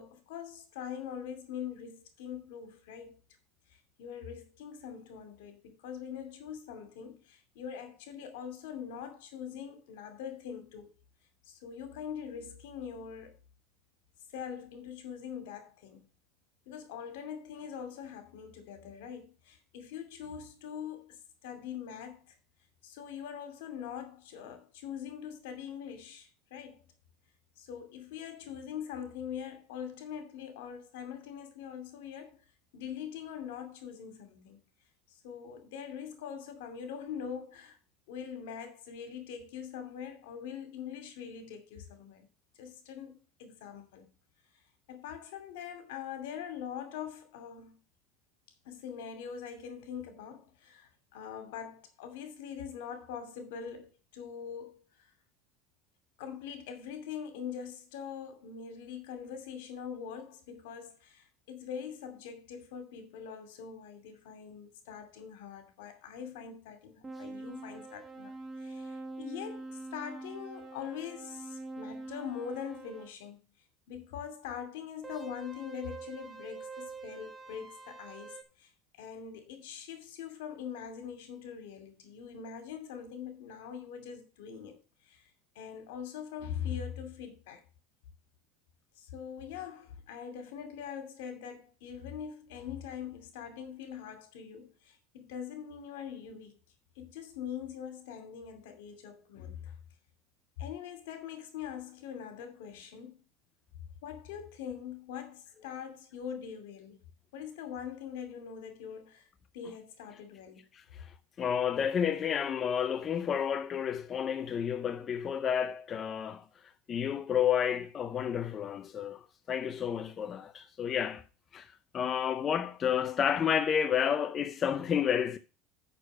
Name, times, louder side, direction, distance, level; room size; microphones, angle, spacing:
voice 1, 0.0-3.1 4.0-11.0 11.4-13.3 14.3-16.0 16.7-21.2 21.4-22.4 22.8-26.8 27.6-32.4 32.7-34.6 35.2-37.8 38.1-42.2 42.6-44.1 44.9-47.8 48.6-54.8 56.2-68.3 68.6-73.4 73.9-78.7 79.0-85.3 85.5-87.6 89.0-96.6 97.0-99.8 100.6-103.2 104.0-107.0 107.3-109.3 109.5-110.6, left 8 dB, 80° left, 2.5 m, -43 dB
sound 1, 67.0-73.1 75.0-78.4, right 3 dB, 15° right, 1.8 m, -45 dB
voice 2, 110.7-116.6 116.9-121.2 121.5-125.4, left 8 dB, 35° left, 0.6 m, -31 dB
6.8 x 6.3 x 6.1 m
supercardioid pair, 120°, 0 cm